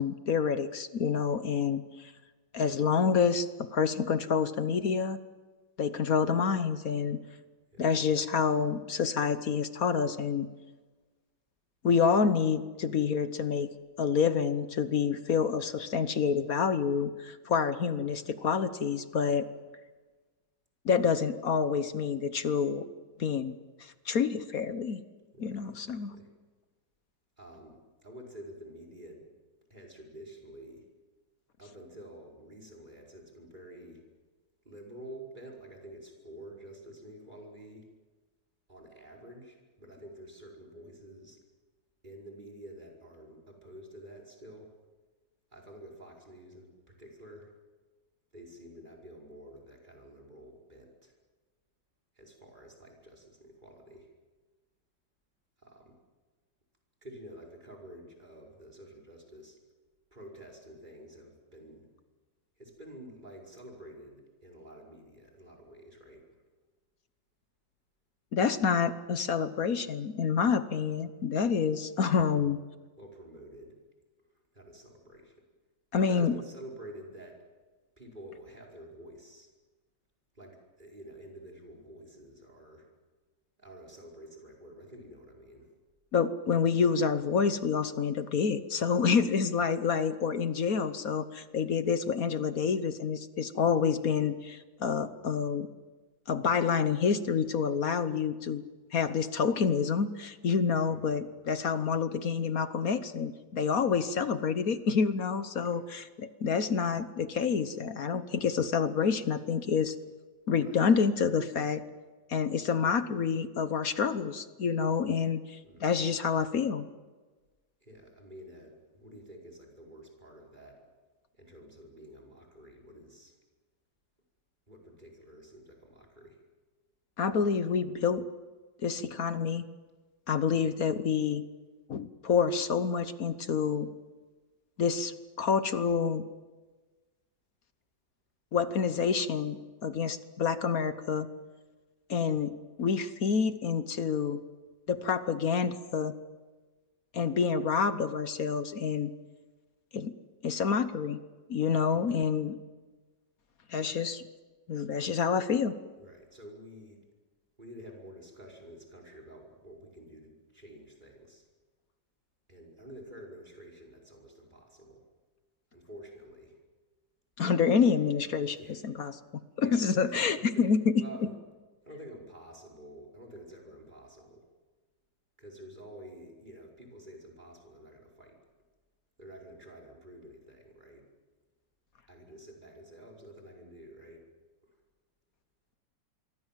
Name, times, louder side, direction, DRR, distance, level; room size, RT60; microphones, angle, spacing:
voice 1, 0.0-2.1 2.5-5.2 5.8-7.2 7.8-10.5 11.8-13.7 14.0-19.5 20.8-22.9 23.2-25.0 25.4-26.1 68.3-72.6 75.9-76.3 86.1-95.7 96.3-98.6 98.9-109.9 110.5-111.8 112.3-116.8 127.2-128.2 128.8-129.6 130.3-131.4 131.9-133.9 134.8-136.2 138.5-141.3 142.1-142.5 142.8-144.4 144.9-146.1 147.1-149.1 149.9-150.1 150.4-151.2 151.5-152.6 153.7-154.2 154.7-155.7 167.4-169.2 169.6-170.9, left 6 dB, 55° left, 12 dB, 1.3 m, -28 dB
voice 2, 25.3-26.3 27.4-29.3 29.7-30.9 31.6-34.0 34.7-37.9 38.7-41.4 42.0-44.7 45.5-47.5 48.3-51.1 52.2-54.1 55.6-56.0 57.0-59.6 60.1-61.9 62.6-66.2 73.0-73.8 74.5-75.3 76.0-77.4 78.0-79.5 80.3-82.9 83.6-85.7 100.9-101.2 105.6-105.8 110.6-110.8 115.6-115.9 117.8-120.8 121.3-123.4 124.7-126.4 151.8-152.2 156.0-157.0 157.6-161.5 162.5-165.1 165.7-166.6 168.6-168.8 169.6-170.7 171.0-171.3 171.8-174.5 175.4-178.4 179.2-181.0 182.1-184.3 184.7-184.8, right 1 dB, 25° right, -1 dB, 5.3 m, -49 dB
27.0 x 23.5 x 7.5 m, 1.3 s
omnidirectional pair, 2.1 m